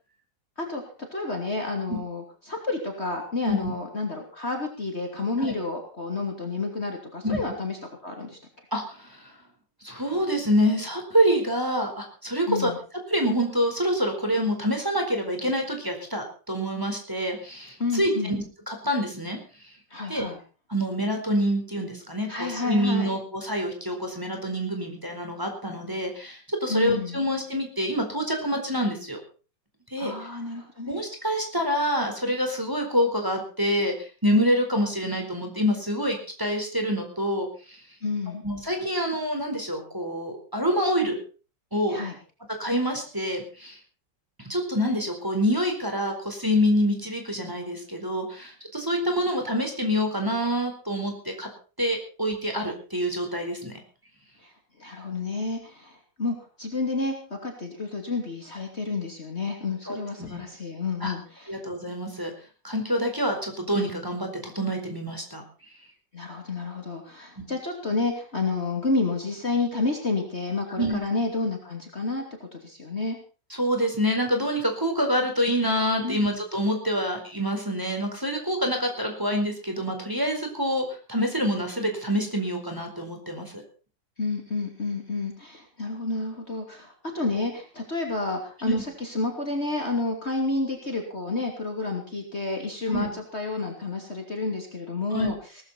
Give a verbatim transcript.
あと、例えばね、あうん。の、サプリとか、ね、あうん。の、なんだろう、ハーブティーでカモはい。ミールをこう飲むと眠くなるとか、うん。そういうのは試したことあるんでしたっけ？あ、そうですね。サプリが、あ、それこそ、うん。サプリもほんと、そろそろこれはもう試さなければいけない時が来たと思いまして、うんつい先日うん。買ったんですね。で、はいはい。あの、メラトニンっていうんですかね、こうはいはいはい。睡眠のこう作用を引き起こすメラトニングミみたいなのがあったので、ちょっとそれを注うん。文してみて、今到着待ちなんですよ。で、ああ、なるほどね。もしかしたら、それがすごい効果があって、眠れるかもしれないと思って、今すごい期待してるのと、うん。あの、最近あの、なんでしょう、こう、アロマオイルをはい。また買いまして、ちょっとなんでしょう、こう匂いからこう睡眠に導くじゃないですけど、ちょっとそういったものも試してみようかなと思って買っておいてあるっていう状態ですね。なるほどね。もう自分でね、分かっていろいろと準備されてるんですよね。うん、それはそうですね。素晴らしい。うんあ、あうん。りがとうございます。環境だけはちょっとどうにか頑張って整えてみました。なるほどなるほど。じゃ、ちょっとね、あの、グミも実際に試してみて、ま、こうん。れからね、どんな感じかなってことですよね。そうですね、なんかどうにか効果があるといいなってうん。今ちょっと思ってはいますね。なんかそれで効果なかったら怖いんですけど、ま、とりあえずこう、試せるものは全て試してみようかなって思ってます。うんうんうんうん。なるほどなるほど。あとね、例えば、あの、はい。さっきスマホでね、あの、快眠できるこうね、プログラム聞いて、一周はい。回っちゃったよなんて話されてるんですけれどはい。も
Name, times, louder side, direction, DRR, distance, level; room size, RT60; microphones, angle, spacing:
voice 1, 1.1-8.4 12.5-12.8 17.8-18.4 19.9-20.4 22.3-23.1 26.7-27.2 30.0-31.0 38.0-38.4 41.9-42.2 54.4-61.5 66.1-73.2 76.0-76.3 84.2-95.4, left 3 dB, 35° left, 2 dB, 3.2 m, -30 dB
voice 2, 8.7-9.3 9.8-12.7 13.1-19.4 20.1-20.3 20.7-29.2 29.9-30.2 30.9-37.8 38.4-41.2 41.7-42.0 42.6-43.8 44.4-51.5 51.8-53.7 59.9-60.4 61.0-61.1 61.5-62.3 62.6-65.4 67.4-67.5 70.8-71.0 73.5-83.6 88.6-88.8 92.9-93.1 95.1-95.3, equal, 10° right, 3 dB, 4.5 m, -26 dB
19.0 x 14.5 x 4.3 m, 0.37 s
omnidirectional pair, 2.0 m